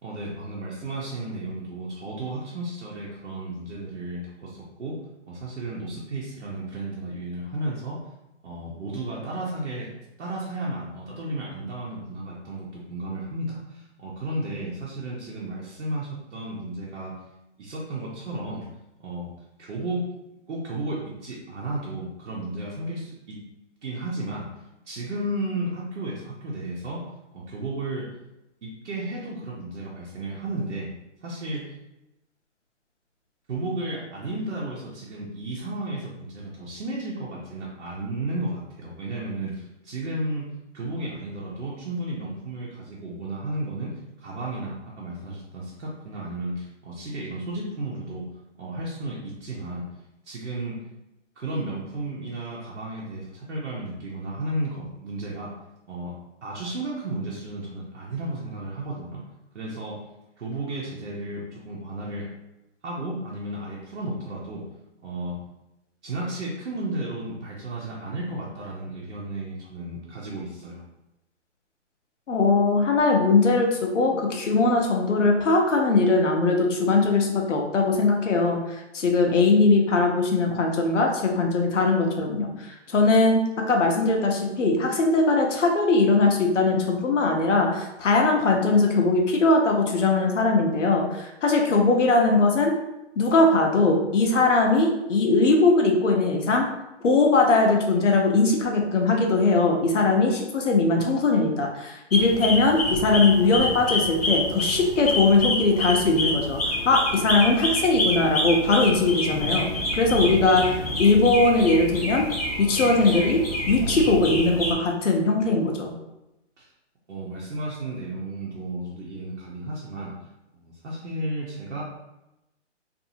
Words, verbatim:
어 네. 방금 말씀하신 내용도 저도 학창 시절에 그런 문제들을 겪었었고 어 사실은 노스페이스라는 브랜드가 유행을 하면서 어 모두가 따라 사게 따라 사야만 어 따돌림을 안 당하는 문화가 있던 것도 공감을 합니다. 어 그런데 사실은 지금 말씀하셨던 문제가 있었던 것처럼 어 교복 꼭 교복을 입지 않아도 그런 문제가 생길 수 있긴 하지만 지금 학교에서 학교 내에서 어 교복을 입게 해도 그런 문제가 발생을 하는데 사실 교복을 안 입는다고 해서 지금 이 상황에서 문제가 더 심해질 것 같지는 않는 것 같아요. 왜냐하면은 지금 교복이 아니더라도 충분히 명품을 가지고 오거나 하는 거는 가방이나 아까 말씀하셨던 스카프나 아니면 어 시계 이런 소지품으로도 어 할 수는 있지만 지금 그런 명품이나 가방에 대해서 차별감을 느끼거나 하는 거 문제가 어 아주 심각한 문제 수준은 저는 아니라고 생각을 하거든요. 그래서 교복의 제재를 조금 완화를 하고 아니면 아예 풀어 놓더라도 어 '지나치게 큰 문제로 발전하지 않을 것 같다.'라는 의견을 저는 가지고 있어요. 어 하나의 문제를 두고 그 규모나 정도를 파악하는 일은 아무래도 주관적일 수밖에 없다고 생각해요. 지금 A님이 바라보시는 관점과 제 관점이 다른 것처럼요. 저는 아까 말씀드렸다시피 학생들 간의 차별이 일어날 수 있다는 점뿐만 아니라 다양한 관점에서 교복이 필요하다고 주장하는 사람인데요. 사실 교복이라는 것은 누가 봐도 이 사람이 이 의복을 입고 있는 이상 보호받아야 될 존재라고 인식하게끔 하기도 해요. 이 사람이 십구 세 미만 청소년이다. 이를테면 이 사람이 위험에 빠져 있을 때 더 쉽게 도움의 손길이 닿을 수 있는 거죠. '아 이 사람은 학생이구나.'라고 바로 인식이 되잖아요. 그래서 우리가 일본을 예를 들면 유치원생들이 유치복을 입는 것과 같은 형태인 거죠. 어 말씀하시는 내용도 저도 이해는 가긴 하지만 어 사실 제가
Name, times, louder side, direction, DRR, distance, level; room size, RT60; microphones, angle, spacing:
voice 1, 0.0-5.0 5.3-8.0 8.4-9.9 10.2-17.2 17.6-18.7 19.0-19.3 19.6-20.0 20.5-23.4 23.8-24.5 24.9-27.0 27.3-28.1 28.6-30.9 31.2-31.7 33.5-48.3 48.6-49.9 50.2-50.8 51.4-55.5 55.9-56.1 56.4-59.2 59.5-60.0 60.4-62.3 62.8-64.6 65.0-65.4 66.0-70.8 116.6-116.7 117.1-120.1 120.5-121.8, right 2 dB, 70° right, -5 dB, 0.8 m, -33 dB
voice 2, 72.3-92.7 93.2-96.7 97.0-112.2 112.6-113.4 113.7-115.9, left 3 dB, 80° left, 1 dB, 0.8 m, -20 dB
sound 1, 102.1-114.7, left 1 dB, 30° left, 0.6 m, -27 dB
2.7 x 2.6 x 2.7 m, 0.94 s
hypercardioid pair, 165°, 37 cm